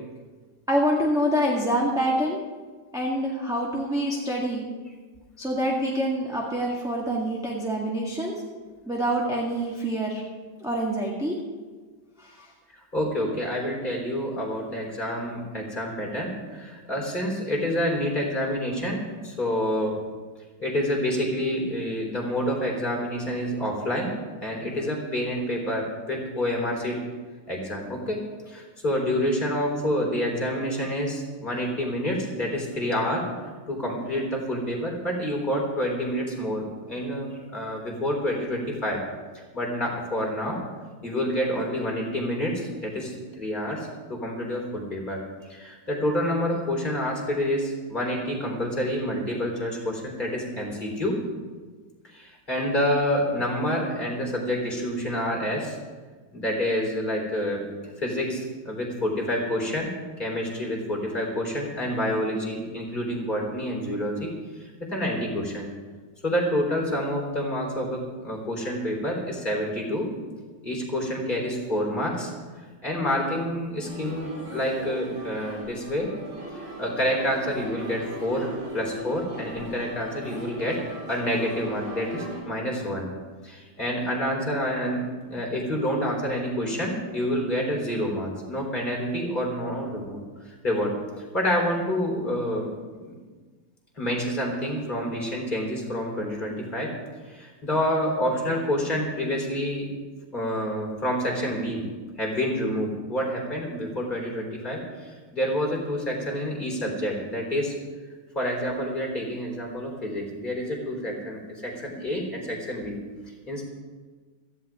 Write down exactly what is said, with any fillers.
I want to know the exam pattern and how to we study so that we can appear for the NEET examinations without any fear or anxiety. Okay, okay. I will tell you about the exam exam pattern. Uh, since it is a NEET examination, so it is a basically uh, the mode of examination is offline, and it is a pen and paper with O M R sheet exam. Okay, so duration of uh, the examination is one hundred eighty minutes. That is three hour to complete the full paper. But you got twenty minutes more in uh, uh, before twenty twenty-five. But now, for now you will get only one hundred eighty minutes, that is three hours to complete your full paper. The total number of question asked is one hundred eighty compulsory multiple choice question, that is M C Q, and the number and the subject distribution are as, that is like uh, physics with forty-five question, chemistry with forty-five question, and biology including botany and zoology with a ninety question. So the total sum of the marks of the uh, question paper is seventy-two. Each question carries four marks, and marking scheme like uh, uh, this way: a correct answer you will get four plus four, and incorrect answer you will get a negative mark, that is minus one. And unanswer, and uh, if you don't answer any question you will get a zero marks, no penalty or no reward. reward. But I want to uh, mention something from recent changes from twenty twenty-five. The optional question previously uh, from section B have been removed. What happened before twenty twenty-five? There was a two section in each subject. That is, for example, we are taking example of physics. There is a two section, section A and section B. In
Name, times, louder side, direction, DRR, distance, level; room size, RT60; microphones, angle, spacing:
voice 1, 0.7-2.4 2.9-4.6 5.4-8.3 8.8-10.2 10.6-11.3 12.2-12.5, equal, ahead, -4 dB, 1.6 m, -26 dB
voice 2, 12.7-20.0 20.6-24.1 24.4-25.8 26.1-27.0 27.5-28.2 28.5-33.2 33.7-39.0 39.3-40.6 41.0-45.2 45.5-51.2 52.0-55.8 56.3-57.6 58.0-59.9 60.2-65.7 66.2-70.1 70.6-72.3 72.8-76.1 76.5-80.8 81.1-83.1 83.4-90.2 90.4-90.9 91.2-92.7 92.9-93.1 94.0-96.9 97.3-99.9 100.3-101.8 102.2-107.7 108.3-112.9 113.5-113.6, equal, 25° left, -1 dB, 3.9 m, -28 dB
sound 1, 73.8-82.4, right 1 dB, 70° right, 4.2 m, -38 dB
17.0 x 14.5 x 3.7 m, 1.4 s
omnidirectional pair, 1.9 m